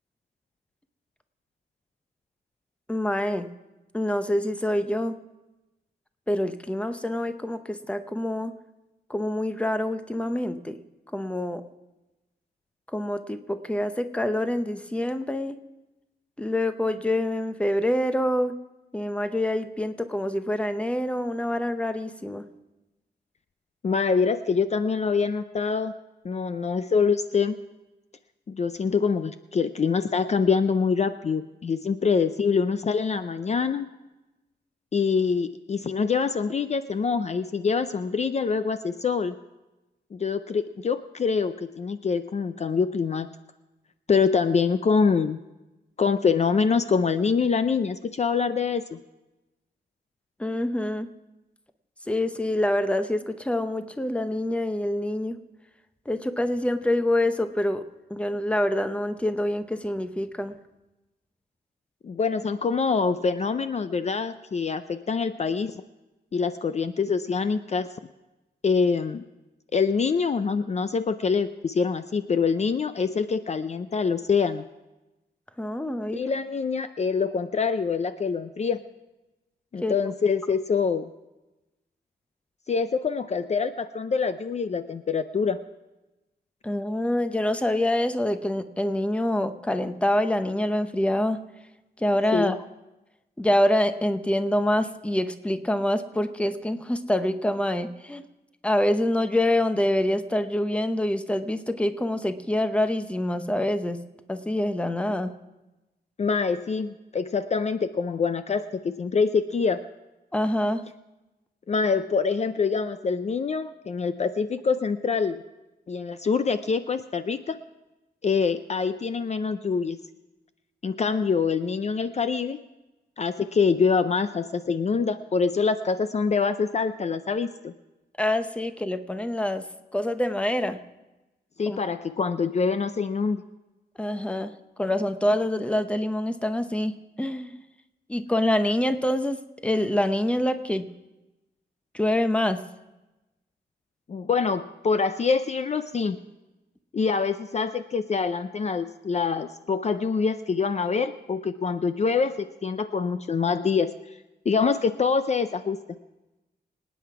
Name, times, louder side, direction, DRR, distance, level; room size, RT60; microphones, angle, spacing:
voice 1, 2.9-3.5 3.9-5.2 6.3-8.5 9.1-10.8 11.1-11.6 12.9-15.6 16.4-18.5 18.9-22.5 50.4-51.1 52.1-55.4 56.1-57.8 58.1-60.6 75.6-76.2 79.8-79.9 86.6-91.4 92.0-92.6 93.4-98.2 98.6-104.0 104.3-105.3 110.3-110.8 128.2-129.7 129.9-130.8 131.7-131.8 134.0-134.5 134.8-137.5 138.1-139.4 139.6-140.9 141.9-142.6, left 1 dB, 5° left, 9 dB, 0.7 m, -26 dB
voice 2, 23.8-25.9 26.2-27.6 28.5-33.9 34.9-39.4 40.1-43.3 44.1-45.4 46.0-49.0 62.0-65.7 66.3-67.9 68.6-69.2 69.7-74.6 76.1-78.8 79.7-81.1 82.7-85.6 92.3-92.6 106.2-109.8 111.7-115.4 115.9-117.6 118.2-120.0 120.8-122.6 123.2-127.7 131.6-133.4 144.1-146.2 146.9-153.9 154.5-155.8, left 5 dB, 40° left, 11 dB, 0.5 m, -25 dB
25.5 x 9.3 x 4.8 m, 1.0 s
wide cardioid pair, 145°, 17 cm